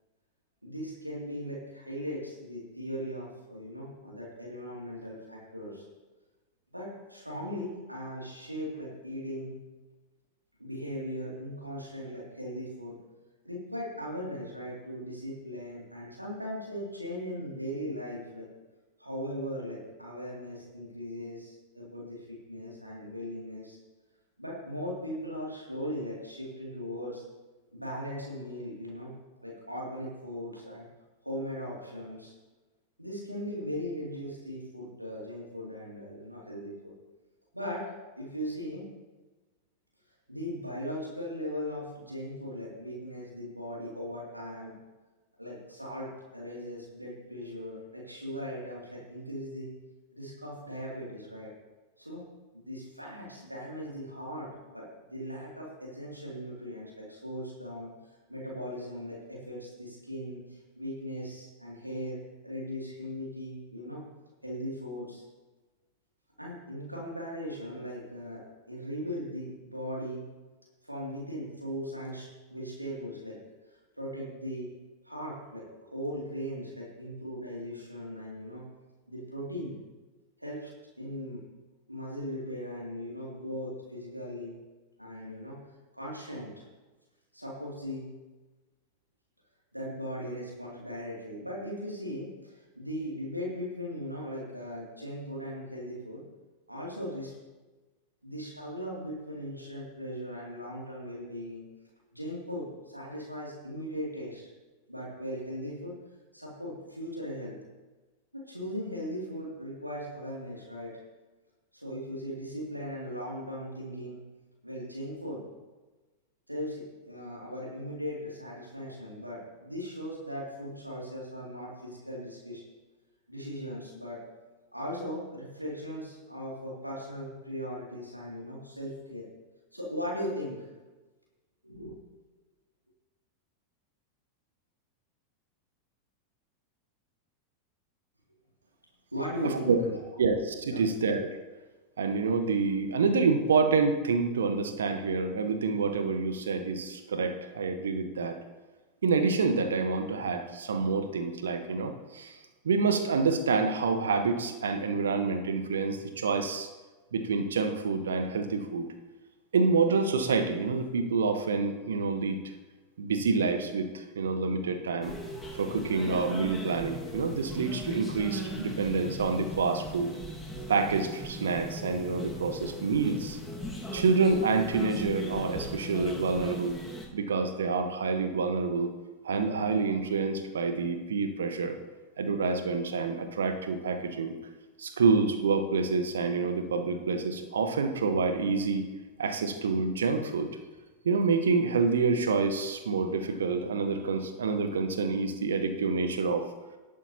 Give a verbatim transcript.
This can be like highlights the theory of uh, you know that environmental factors that strongly uh, shape like eating behavior in constant like healthy food required awareness, right, to discipline and sometimes a change in daily life. Like, however, like awareness increases about the fitness and willingness, but more people are slowly like shifting towards balanced meal, you know, like organic foods and homemade options. This can be very reduce the food, uh, junk food and uh, you know healthy food. But if you see the biological level of junk food like weakness the body over time, like salt raises blood pressure, like sugar items like increase the risk of diabetes, right? So these fats damage the heart, but the lack of essential nutrients like slows down metabolism, like affects the skin weakness and hair, reduce immunity, you know healthy foods and in comparison like uh, it rebuild the body from within, fruits and sh- vegetables like protect the heart, like whole grains like improve digestion and you know the protein helps in muscle repair and you know growth physically and you know constant supports the that body responds directly. But if you see the debate between you know like uh, junk food and healthy food, also this the struggle of between instant pleasure and long-term well-being. Junk food satisfies immediate taste, but while healthy food support future health. But choosing healthy food requires awareness, right? So if you say discipline and long-term thinking, well, junk food serves uh, our immediate satisfaction, but this shows that food choices are not physical discussion, decisions, but also reflections of uh, personal priorities and you know self-care. So what do you think? What do you Of course, think? yes, it is there. And you know, the another important thing to understand here, everything whatever you said is correct. I agree with that. In addition, that I want to add some more things like you know, we must understand how habits and environment influence the choice between junk food and healthy food. In modern society, you know, the people often you know lead busy lives with you know limited time for cooking or meal planning. You know, this leads to increased dependence on the fast food, packaged snacks, and you know the processed meals. Children and teenagers are especially vulnerable because they are highly vulnerable and highly influenced by the peer pressure, advertisements, and attractive packaging. Schools, workplaces, and you know the public places often provide easy access to junk food, you know making healthier choice more difficult. Another cons- another concern is the addictive nature of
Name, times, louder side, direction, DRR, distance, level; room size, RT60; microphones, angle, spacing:
voice 1, 0.6-5.8 6.7-9.6 10.6-13.0 13.4-18.5 19.0-23.8 24.4-27.2 27.7-30.9 31.2-32.3 33.0-36.9 37.5-38.9 40.3-44.8 45.4-49.7 50.1-51.5 52.0-52.2 52.5-57.9 58.3-64.0 64.4-65.2 66.4-70.3 70.8-73.4 73.7-74.7 75.0-78.7 79.1-79.8 80.4-80.7 81.0-81.4 81.9-84.6 85.0-85.6 85.9-86.6 87.3-88.1 89.7-96.3 96.7-97.4 98.2-101.7 102.1-104.5 104.9-105.9 106.3-107.6 108.3-111.0 111.7-114.2 114.6-115.4 116.5-122.6 123.3-124.2 124.7-129.2 129.7-130.7 131.6-132.0 139.1-139.9 140.6-140.8, equal, 85° right, -4 dB, 2.5 m, -38 dB
voice 2, 140.2-141.3 142.0-148.4 149.0-152.4 152.6-156.7 157.1-158.9 159.5-162.4 163.0-165.1 165.5-170.1 170.7-173.4 173.9-176.8 177.1-178.9 179.2-181.8 182.2-184.3 184.8-188.8 189.2-190.5 191.0-196.5, right 4 dB, 65° right, 7 dB, 1.1 m, -27 dB
sound 1, 165.0-177.1, equal, 5° left, 1.8 m, -38 dB
18.0 x 8.6 x 2.9 m, 1.2 s
figure-of-eight pair, 90°, 0 cm